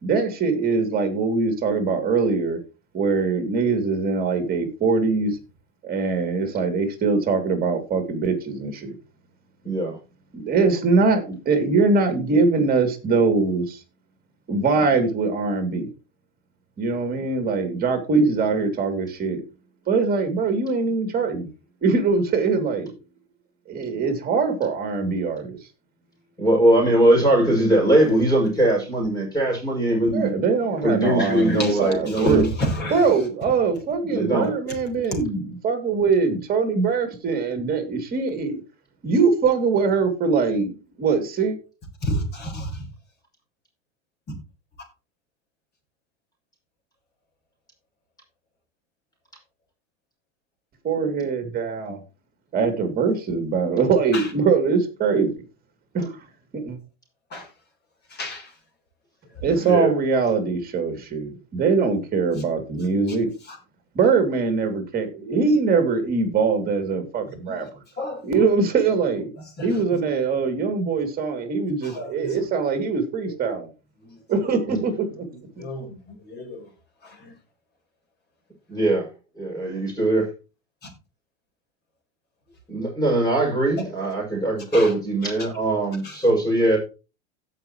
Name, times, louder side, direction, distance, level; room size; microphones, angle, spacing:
voice 1, 0.0-2.6 2.9-5.4 5.8-8.9 10.3-13.8 14.5-15.9 16.8-19.4 19.9-21.5 21.8-22.9 23.7-25.6 30.1-32.5 32.9-38.6 39.0-41.6 50.8-52.0 52.5-55.3 55.9-56.2 56.5-56.8 59.4-63.3 63.9-67.7 68.2-69.3 69.6-73.7 74.3-75.3 75.6-75.7, right 4 dB, 30° right, 2.8 m, -22 dB
voice 2, 9.6-10.0 26.4-30.3 30.8-32.5 34.1-34.5 59.6-59.9 74.7-74.8 78.7-79.1 79.4-80.3 82.7-86.8, right 1 dB, 10° left, 6.0 m, -21 dB
voice 3, 31.2-31.7 32.2-33.0 42.0-42.7 57.3-57.4 58.2-58.4 67.5-67.7 68.0-68.2 69.6-69.8 71.9-72.4 75.6-75.9 76.3-76.7 84.7-84.9 86.0-86.1, equal, 30° left, 4.1 m, -29 dB
17.0 x 5.8 x 3.0 m
supercardioid pair, 140°, 32 cm